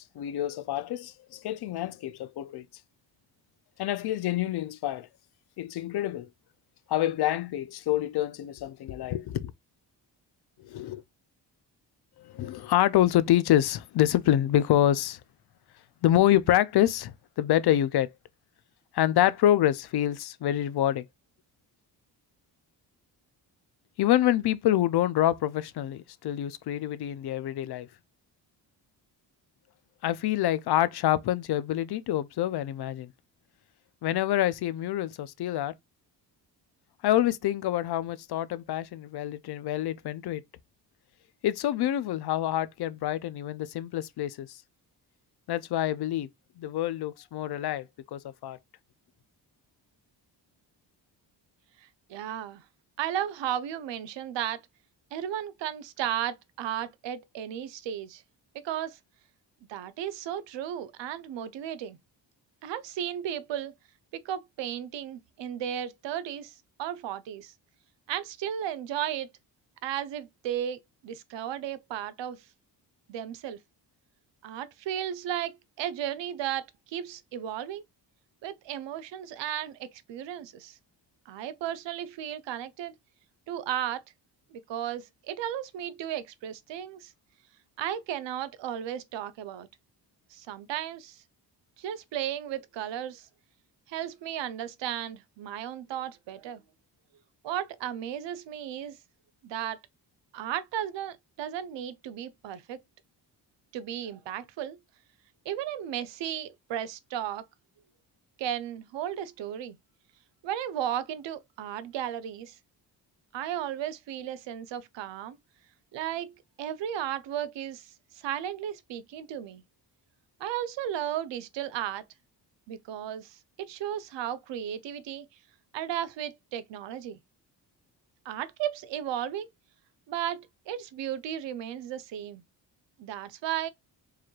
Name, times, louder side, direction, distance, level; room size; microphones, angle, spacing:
voice 1, 0.0-2.6 3.8-5.1 5.6-6.3 6.9-9.5 10.6-11.0 12.2-15.2 16.0-18.1 18.9-21.1 24.0-27.9 30.0-33.1 34.0-35.7 37.0-40.4 41.4-44.6 45.5-46.3 46.6-48.6, left 12 dB, 65° left, 0.5 m, -26 dB
voice 2, 51.8-52.6 53.0-54.6 55.1-58.2 58.5-59.0 59.7-62.0 62.6-63.7 64.1-67.5 68.1-69.3 69.8-72.5 73.1-73.6 74.4-77.8 78.4-80.8 81.3-82.9 83.5-84.0 84.5-87.1 87.8-89.7 90.3-91.2 91.8-93.3 93.9-96.6 97.4-99.0 99.4-99.8 100.3-102.8 103.7-104.8 105.5-107.5 108.4-109.8 110.4-112.6 113.3-115.4 115.9-119.6 120.4-122.0 122.7-125.3 125.7-127.2 128.3-129.5 130.1-132.4 133.0-133.7, right 10 dB, 80° right, 0.7 m, -34 dB
4.8 x 3.1 x 2.3 m
wide cardioid pair, 170°, 43 cm